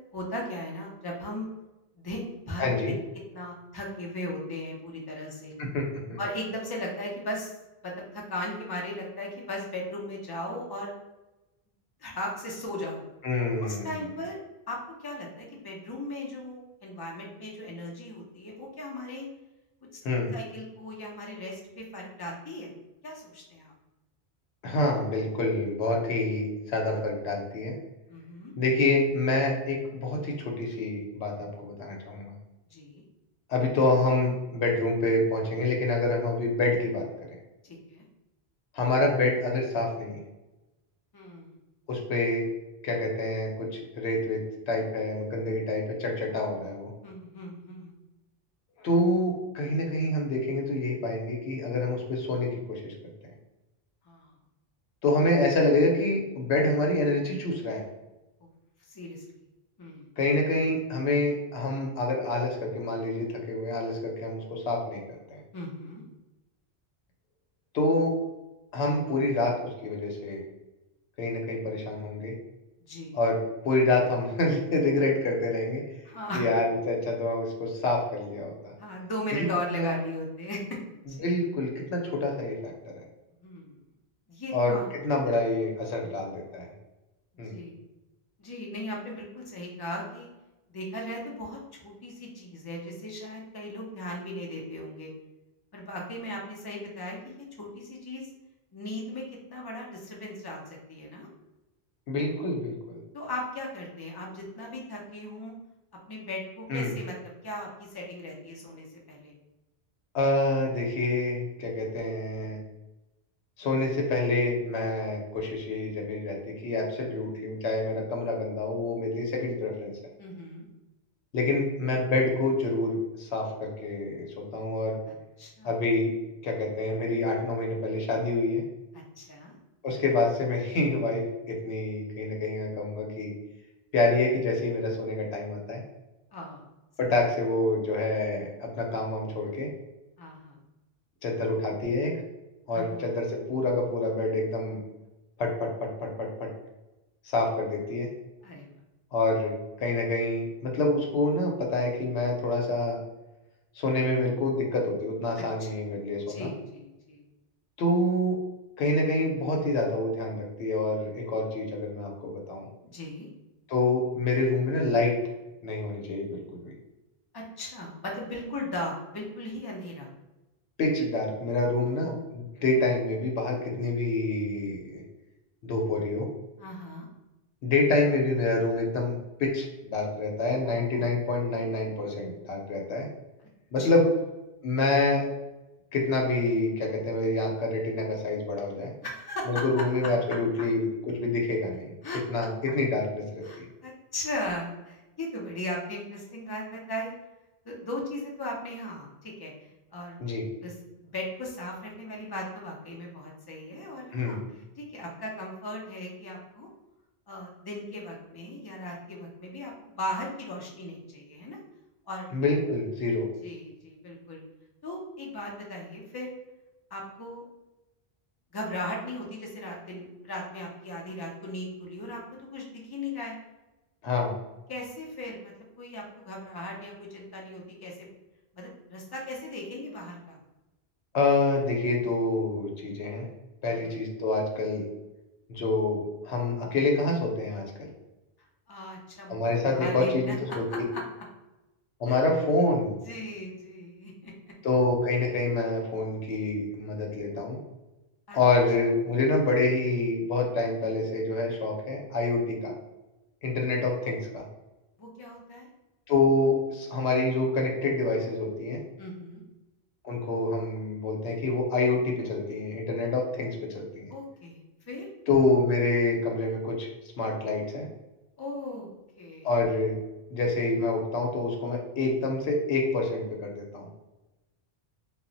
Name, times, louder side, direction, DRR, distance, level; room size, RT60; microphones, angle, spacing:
voice 1, 0.1-1.5 2.0-2.7 3.3-5.6 6.2-7.5 7.8-10.9 12.0-13.0 13.6-14.4 14.7-19.3 19.9-22.7 23.0-23.7 28.1-28.5 32.7-33.0 37.6-38.0 41.1-41.5 47.0-47.9 54.0-54.3 58.4-58.5 58.9-59.2 59.8-60.1 65.5-66.0 72.9-73.2 76.1-76.4 78.8-81.3 83.4-83.8 84.3-84.9 86.0-86.1 87.5-87.8 88.4-90.3 90.7-95.1 95.7-98.2 98.7-101.3 103.1-105.5 106.1-109.3 120.2-120.7 125.4-125.7 128.9-129.5 136.3-136.6 140.2-140.6 142.7-143.0 148.4-148.7 155.6-155.7 156.3-157.2 162.8-163.3 167.3-170.1 171.8-172.2 176.6-177.1 180.6-181.1 183.8-183.9 189.0-189.6 190.0-190.1 192.0-192.2 193.4-197.1 197.7-200.2 200.6-204.4 204.8-206.7 207.3-211.6 212.1-212.3 213.4-214.4 214.8-216.3 216.9-217.5 218.5-223.4 224.7-228.1 228.5-230.4 233.6-234.0 238.7-241.0 242.1-242.2 243.0-244.5 248.3-248.4 255.0-255.7 259.0-259.4 264.1-265.1 268.4-268.9 269.1-269.5, left 1 dB, 35° left, -1 dB, 0.4 m, -37 dB
voice 2, 2.6-2.9 5.6-6.2 13.2-14.0 20.0-20.3 24.6-27.7 28.6-32.3 33.5-37.0 38.7-40.2 41.9-42.5 42.8-46.9 48.8-52.9 55.0-57.8 60.2-65.0 65.3-65.4 67.7-68.1 68.7-70.4 71.2-72.3 73.1-75.8 76.3-78.7 79.7-79.9 81.2-83.0 84.5-86.7 87.4-87.5 102.1-103.0 106.7-106.9 110.1-112.6 113.6-116.4 116.6-119.9 121.3-125.0 125.6-126.1 126.4-128.6 129.8-133.3 133.9-135.8 137.0-139.7 141.2-142.1 142.7-144.8 145.4-146.5 147.2-148.1 149.1-149.5 149.8-153.0 153.8-156.5 157.8-158.4 158.8-162.7 163.7-165.2 165.6-166.7 170.8-175.0 175.6-176.3 177.6-179.1 179.4-183.1 183.7-184.1 184.6-185.2 185.9-188.9 189.5-191.9 192.3-193.7 200.2-200.5 204.1-204.4 212.3-213.3 224.0-224.3 231.1-233.3 233.6-234.9 235.5-237.9 239.3-240.8 242.0-243.0 244.6-247.6 248.3-252.7 253.4-254.4 256.1-258.8 260.0-264.0 265.3-266.9 267.2-267.9 269.4-270.0 270.3-273.9, left 2 dB, 90° left, 1 dB, 0.9 m, -27 dB
2.1 x 2.0 x 3.8 m, 1.0 s
omnidirectional pair, 1.1 m